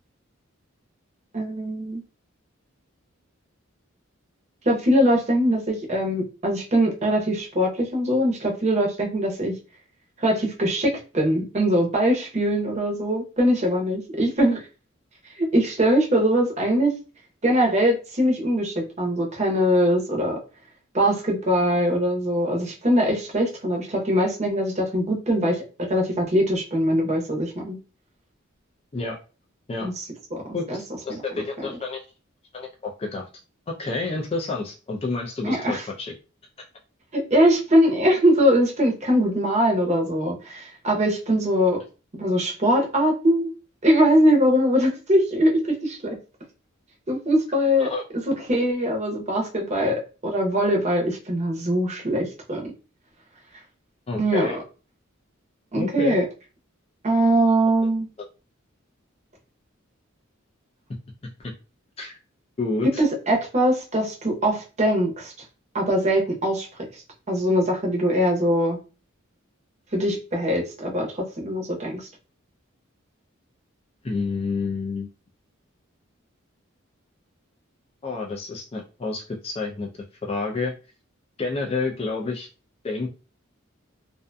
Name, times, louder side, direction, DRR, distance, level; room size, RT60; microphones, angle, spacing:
voice 1, 1.3-2.0 4.6-9.5 10.2-14.6 15.4-16.9 17.4-20.4 20.9-27.8 29.8-30.0 30.3-30.4 30.7-30.8 31.1-31.7 35.4-35.9 37.1-41.8 42.1-43.5 43.8-46.2 47.1-47.9 48.3-52.7 54.2-54.5 55.7-56.2 57.0-58.1 63.0-65.3 65.7-66.9 67.3-68.8 69.9-72.1, equal, 35° right, 0 dB, 0.7 m, -22 dB
voice 2, 30.5-32.0 32.5-33.3 33.8-36.1 47.8-48.0 54.1-54.6 55.7-56.2 61.4-61.5 62.0-62.2 62.6-63.0 74.0-75.1 78.0-79.9 80.2-80.7 81.4-82.5 82.8-83.1, left 3 dB, 30° left, -1 dB, 0.4 m, -29 dB
2.6 x 2.5 x 2.2 m, 0.33 s
head